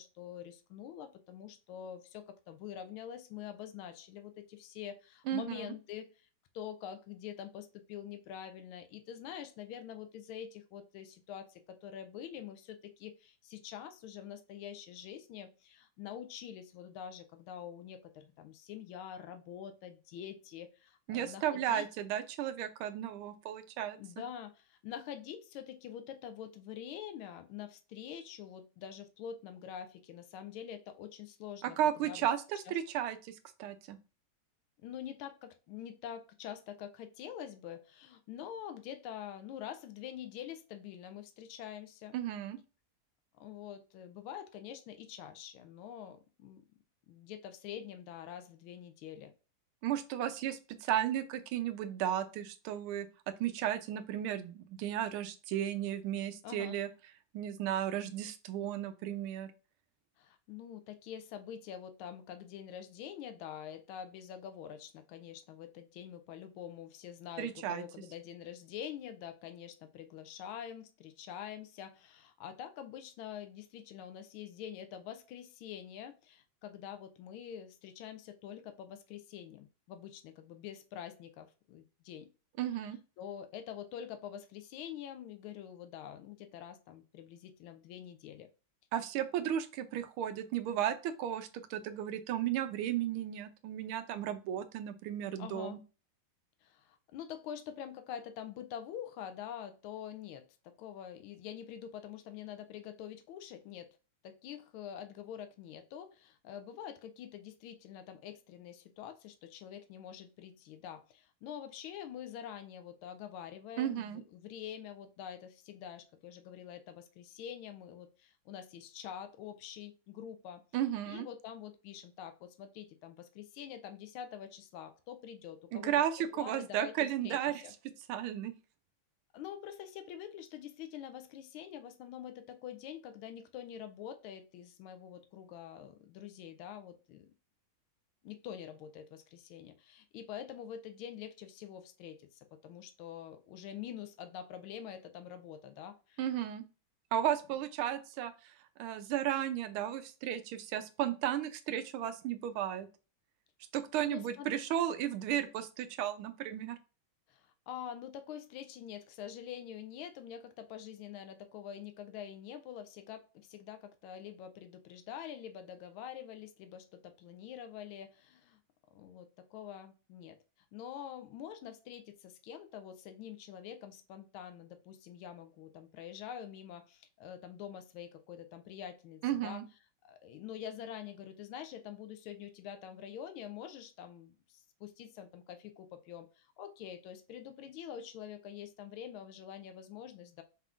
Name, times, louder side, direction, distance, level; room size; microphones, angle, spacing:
voice 1, 0.0-6.1 6.5-21.9 24.0-31.8 32.0-32.3 32.6-32.7 34.8-42.2 43.4-46.6 47.1-49.3 56.4-56.8 60.2-82.3 83.2-88.5 95.4-95.8 96.6-103.9 104.2-120.6 121.1-125.9 126.3-126.9 127.2-127.7 129.3-137.3 138.2-146.2 154.0-154.5 157.3-168.6 168.9-170.4 170.7-179.6 180.0-190.4, left 9 dB, 85° left, 1.4 m, -46 dB
voice 2, 5.3-5.7 21.1-24.2 31.6-34.0 42.1-42.6 49.8-56.9 57.3-59.5 67.4-67.8 82.6-83.0 88.9-95.8 113.8-114.2 120.7-121.3 125.7-127.6 128.1-128.5 146.2-146.6 147.1-148.5 148.8-152.9 153.7-156.8 179.2-179.6, right 11 dB, 90° right, 1.5 m, -34 dB
5.7 x 3.6 x 2.4 m
omnidirectional pair, 2.3 m